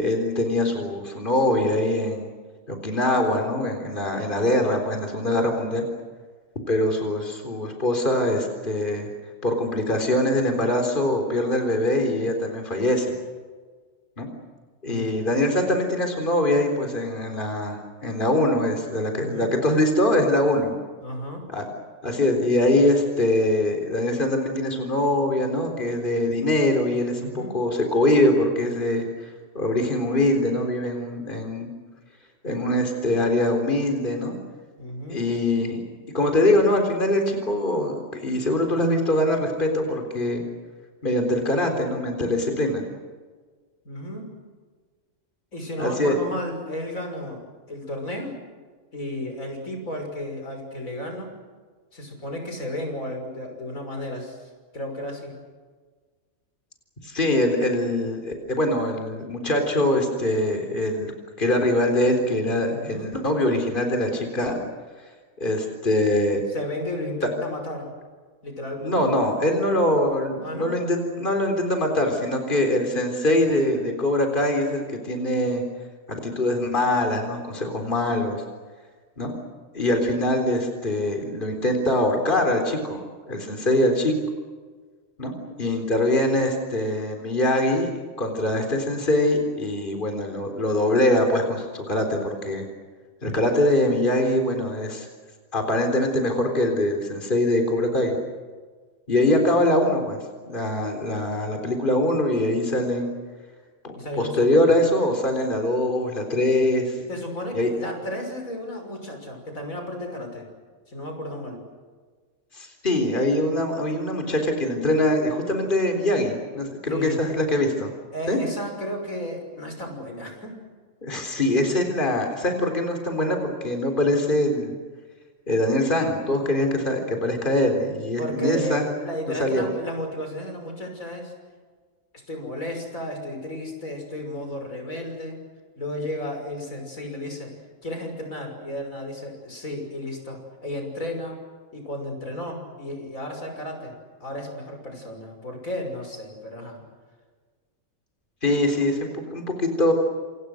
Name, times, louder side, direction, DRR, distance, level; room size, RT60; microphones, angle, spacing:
voice 1, 0.0-2.3 2.7-5.8 6.7-9.1 9.4-13.1 14.2-14.3 14.8-20.7 21.5-21.6 22.0-31.7 32.4-34.3 35.1-35.8 36.1-40.4 41.0-42.8 45.8-46.2 57.0-61.1 61.4-64.6 65.4-66.4 68.8-75.6 76.2-78.4 79.2-79.3 79.7-83.0 83.3-84.1 85.2-85.3 85.6-87.9 88.2-92.6 93.2-95.1 95.5-98.2 99.1-100.2 100.5-103.1 103.8-107.0 107.5-107.7 112.5-117.9 118.3-118.4 121.0-124.7 125.5-128.9 129.4-129.7 148.4-149.9, left 1 dB, 40° left, 4 dB, 4.1 m, -23 dB
voice 2, 19.1-19.5 21.0-21.4 27.2-27.6 34.8-35.2 43.8-44.3 45.5-47.4 47.7-48.4 48.9-51.3 51.9-55.4 62.7-63.1 66.5-67.9 68.4-69.1 70.4-70.7 104.0-104.7 107.1-110.4 110.9-111.6 116.9-117.2 118.1-120.5 128.2-131.3 132.3-135.4 135.8-137.5 137.8-141.4 141.7-143.9 144.2-146.8, left 1 dB, 90° left, 3 dB, 6.5 m, -33 dB
28.0 x 28.0 x 6.5 m, 1.5 s
omnidirectional pair, 1.4 m